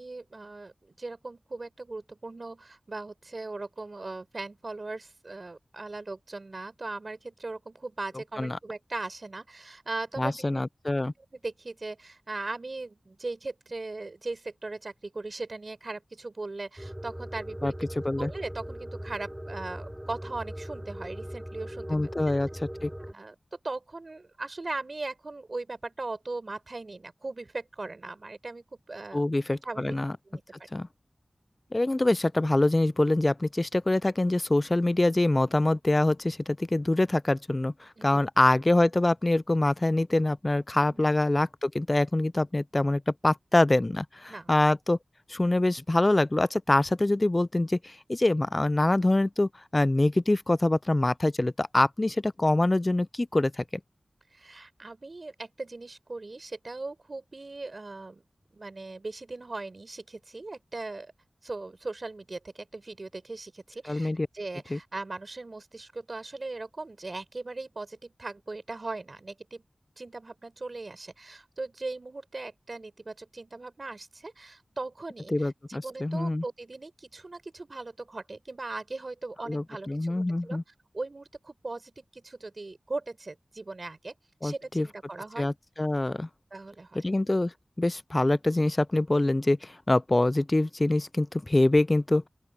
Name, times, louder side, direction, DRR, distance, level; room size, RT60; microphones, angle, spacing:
voice 1, 0.0-10.6 11.3-17.7 18.1-22.1 23.0-29.2 29.6-30.0 30.3-30.7 38.0-38.2 40.9-41.1 44.3-44.5 54.3-58.2 58.5-61.1 61.4-69.6 70.0-80.6 80.9-84.1 84.4-85.5 86.5-87.1, right 3 dB, 55° right, 5.1 m, -39 dB
voice 2, 10.2-11.1 17.6-17.7 18.0-18.3 21.9-22.5 22.8-22.9 29.1-30.1 30.7-30.9 31.7-45.0 45.3-53.8 63.9-64.3 64.7-64.8 75.3-76.4 79.5-80.6 84.4-84.9 85.4-86.3 86.9-92.3, left 2 dB, 35° left, 0.3 m, -25 dB
sound 1, 16.8-23.1, equal, 10° right, 0.9 m, -40 dB
open air
cardioid pair, 45°, 0 cm